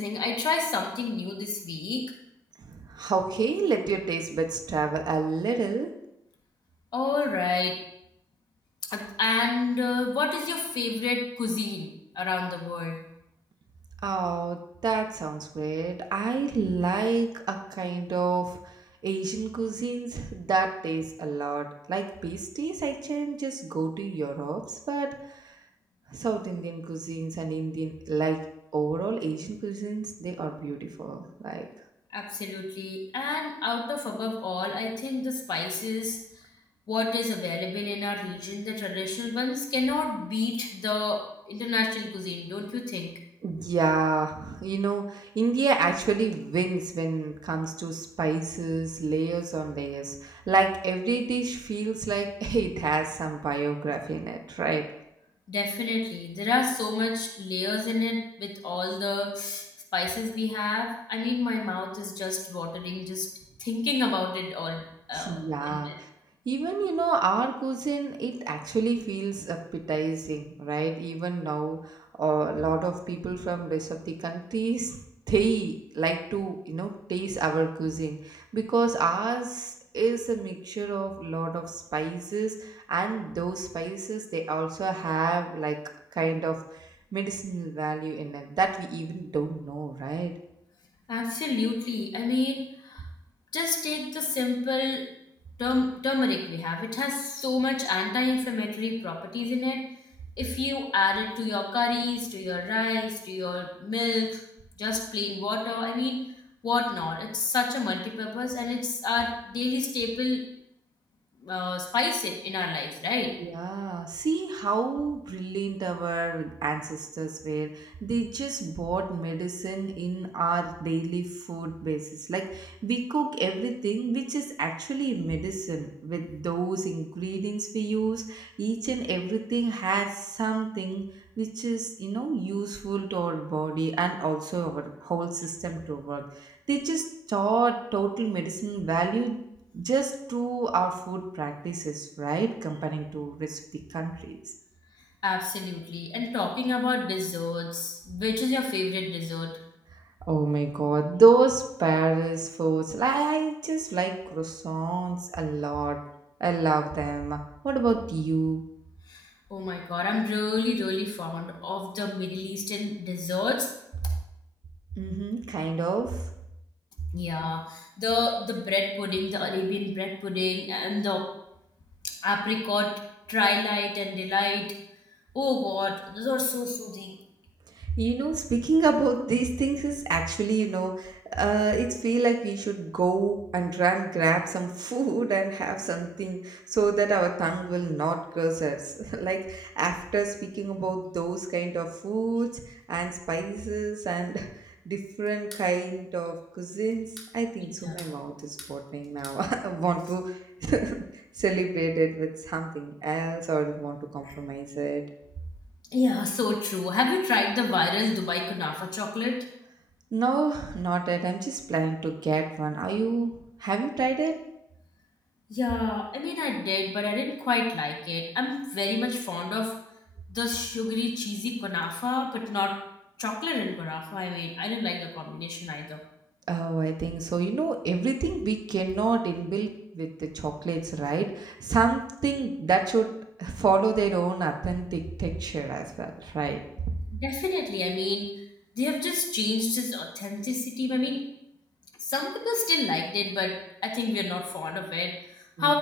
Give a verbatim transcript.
Think I try something new this week. Okay, let your taste buds travel a little. All right. And uh, what is your favorite cuisine around the world? Oh, that sounds great. I like a kind of Asian cuisines that taste a lot. Like pasties, I can just go to Europe's, but South Indian cuisines and Indian, like overall Asian cuisines, they are beautiful. Like, Absolutely. And out of above all, I think the spices, what is available in our region, the traditional ones, cannot beat the international cuisine, don't you think? yeah, you know, India actually wins when it comes to spices, layers on layers. Like every dish feels like it has some biography in it, right? Definitely. There are so much layers in it with all the spices we have. I mean, my mouth is just watering just thinking about it all. Uh, in Yeah. Even you know our cuisine it actually feels appetizing, right? Even now a lot of people from rest of the countries they like to you know taste our cuisine because ours is a mixture of lot of spices and those spices they also have like kind of medicinal value in it that we even don't know, right? Absolutely. I mean, just take the simple term, turmeric we have. It has so much anti-inflammatory properties in it. If you add it to your curries, to your rice, to your milk, just plain water, I mean, what not? It's such a multi-purpose and it's our daily staple uh, spice it in our lives, right? Yeah, see how brilliant our ancestors were. They just bought medicine in our daily food basis. Like we cook everything which is actually medicine with those ingredients we use. Each and everything has something which is, you know, useful to our body and also our whole system to work. They just taught total medicine value just through our food practices, right? Comparing to rest of the countries. Absolutely. And talking about desserts, which is your favorite dessert? Oh my god, those Paris foods. Like, I just like croissants a lot. I love them. What about you? Oh my god, I'm really, really fond of the Middle Eastern desserts. Mm-hmm, kind of. Yeah, the the bread pudding, the Arabian bread pudding, and the apricot trilight and delight. Oh god, those are so soothing. You know, speaking about these things is actually, you know, uh, it feel like we should go and run, grab some food and have something so that our tongue will not curse us. Like after speaking about those kind of foods and spices and different kind of cuisines, I think so. My mouth is watering now. I want to celebrate it with something else or want to compromise it. Yeah, so true. Have you tried the viral Dubai Kunafa chocolate? No, not yet. I'm just planning to get one. Are you? Have you tried it? Yeah, I mean I did, but I didn't quite like it. I'm very much fond of the sugary cheesy kunafa, but not chocolate and kunafa. I mean, I didn't like the combination either. Oh, I think so. You know, everything we cannot inbuilt with the chocolates, right? Something that should follow their own authentic texture as well, right? Definitely, I mean, they have just changed its authenticity. I mean, some people still liked it, but I think we are not fond of it. How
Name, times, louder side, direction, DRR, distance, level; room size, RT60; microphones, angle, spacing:
voice 1, 0.0-2.0 6.9-7.8 8.9-13.0 32.1-36.4 36.9-41.2 41.5-43.1 55.5-59.6 59.9-63.3 63.6-65.9 91.1-93.1 93.5-95.0 95.6-99.8 100.4-104.4 104.8-106.2 106.6-110.4 111.4-113.3 145.2-149.5 159.1-163.7 167.1-171.2 172.0-172.9 173.3-174.7 175.3-177.1 197.6-198.1 204.2-204.3 205.9-209.4 215.5-219.7 220.3-222.7 223.2-226.0 237.1-238.4 238.7-241.2 242.0-243.5 243.8-245.7, left 3 dB, 80° left, 2 dB, 1.6 m, -29 dB
voice 2, 2.6-5.9 14.0-18.8 19.0-25.6 26.1-28.4 28.7-31.6 43.4-54.8 65.1-66.1 66.5-75.0 75.3-85.8 86.1-90.3 113.4-139.4 139.7-143.6 143.9-144.3 150.3-156.0 156.4-158.6 165.0-166.3 177.7-197.1 197.3-205.0 210.1-213.3 213.6-214.4 226.5-233.1 233.4-236.6 245.6-245.7, right 4 dB, 75° right, 5 dB, 1.1 m, -28 dB
sound 1, 195.3-195.7 196.9-197.3 197.8-198.8 199.0-199.4, equal, 5° left, 2.4 m, -45 dB
13.5 x 7.8 x 2.7 m, 0.82 s
wide cardioid pair, 90°, 7 cm